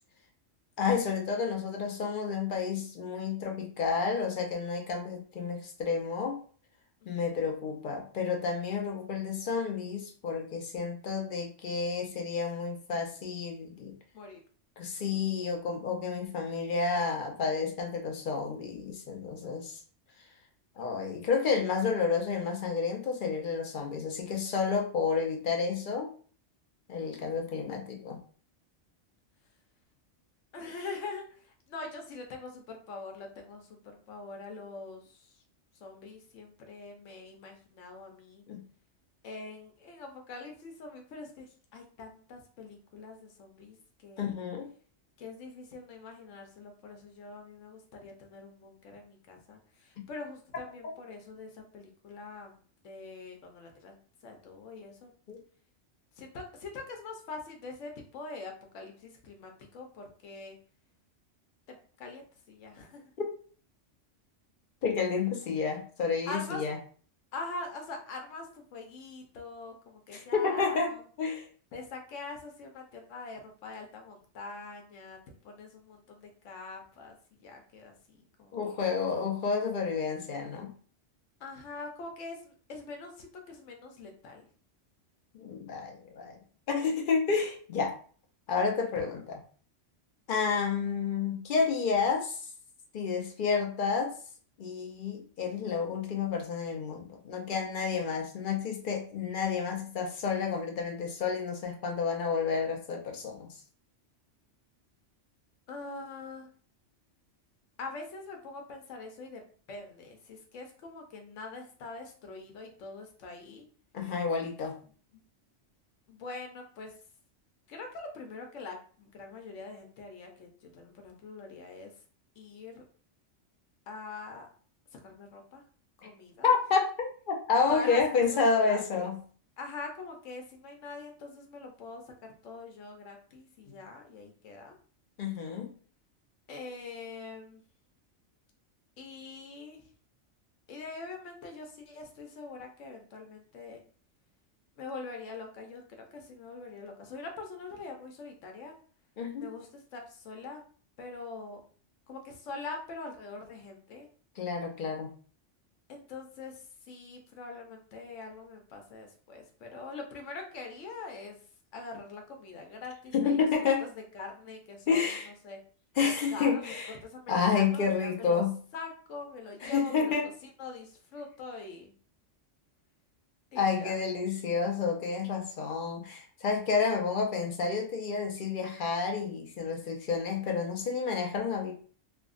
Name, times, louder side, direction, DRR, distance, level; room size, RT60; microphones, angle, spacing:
voice 1, 0.8-6.4 7.1-14.0 14.8-19.8 20.8-26.1 26.9-28.2 38.5-38.6 44.2-44.7 50.8-50.9 55.3-55.4 64.8-66.8 70.1-70.9 71.2-71.5 78.5-80.7 85.3-86.4 86.7-87.9 88.5-89.4 90.3-92.4 92.9-94.1 94.6-103.5 113.9-114.8 126.4-129.2 135.2-135.7 149.2-149.5 154.4-155.1 163.1-163.8 164.9-165.3 166.0-166.9 167.3-168.6 169.6-170.3 173.6-181.7, left 5 dB, 55° left, 2 dB, 0.7 m, -30 dB
voice 2, 27.0-27.5 30.5-35.4 35.8-38.4 39.2-44.3 45.2-53.9 54.2-55.1 56.2-60.6 61.7-63.1 66.3-66.6 67.3-71.1 71.7-78.6 81.4-84.4 105.7-106.5 107.8-109.4 109.7-113.7 115.1-115.2 116.1-116.9 117.7-121.9 122.4-122.8 123.9-124.5 124.9-125.6 126.0-126.5 127.7-129.1 129.6-134.7 136.5-137.6 139.0-139.9 140.7-143.8 144.8-148.8 149.4-150.6 151.0-151.6 152.1-154.1 155.9-161.4 161.7-163.5 163.8-163.9 164.1-165.6 166.0-166.7 167.0-168.4 168.7-170.1 170.6-171.9 173.5-174.0, left 3 dB, 85° left, 3 dB, 1.0 m, -44 dB
3.3 x 2.1 x 2.4 m, 0.43 s
omnidirectional pair, 1.2 m